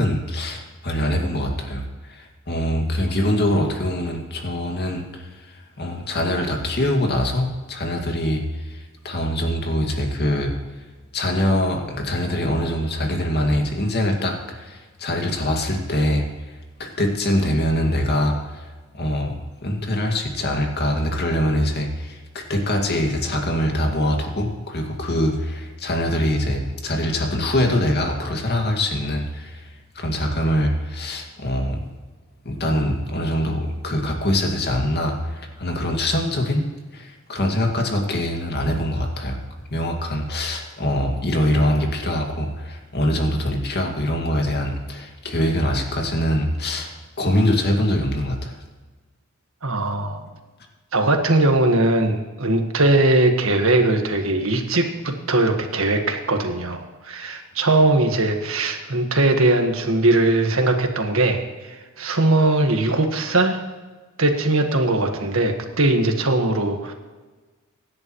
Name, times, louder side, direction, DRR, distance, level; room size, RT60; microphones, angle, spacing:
voice 1, 0.0-1.8 2.1-10.5 11.1-16.3 16.8-18.7 18.9-19.3 19.6-29.7 29.9-31.8 32.4-36.6 36.9-39.4 39.7-46.9 47.2-48.6, left 1 dB, 50° left, 2 dB, 2.2 m, -23 dB
voice 2, 49.6-50.2 50.9-63.6 64.2-66.9, right 2 dB, 75° right, 5 dB, 1.6 m, -20 dB
24.5 x 10.5 x 3.2 m, 1.3 s
head